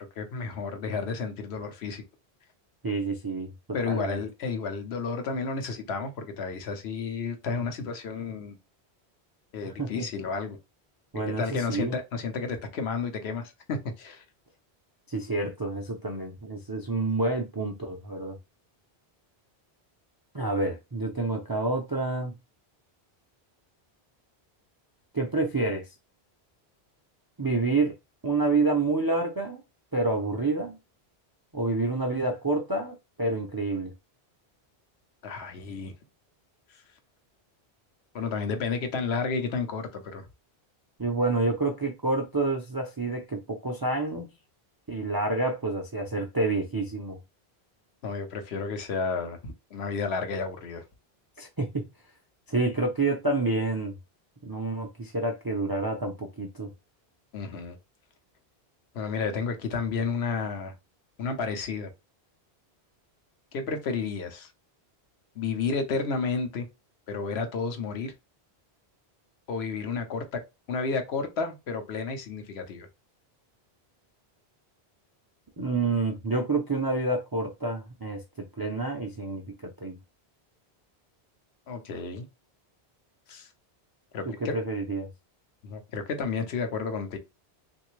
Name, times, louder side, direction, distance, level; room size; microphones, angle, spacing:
voice 1, 0.2-2.0 3.7-8.6 9.5-10.6 11.4-14.2 35.2-35.9 36.7-36.8 38.1-40.2 48.0-50.8 57.3-57.8 58.9-60.7 61.2-61.9 63.5-64.5 65.4-66.7 67.1-68.1 69.5-70.4 70.7-72.9 81.7-82.3 83.3-83.5 84.1-84.6 85.6-87.2, left 4 dB, 75° left, 1.0 m, -31 dB
voice 2, 2.8-3.5 3.9-4.2 9.8-10.1 11.1-11.9 15.1-18.4 20.3-22.3 25.1-25.9 27.4-27.9 28.2-29.6 29.9-30.8 31.5-33.9 41.0-44.3 44.9-47.2 51.4-51.8 52.5-54.0 54.4-56.7 75.6-78.2 78.6-79.5 79.8-80.0 84.5-85.1, right 2 dB, 35° right, 0.3 m, -28 dB
3.2 x 2.6 x 3.0 m
omnidirectional pair, 1.1 m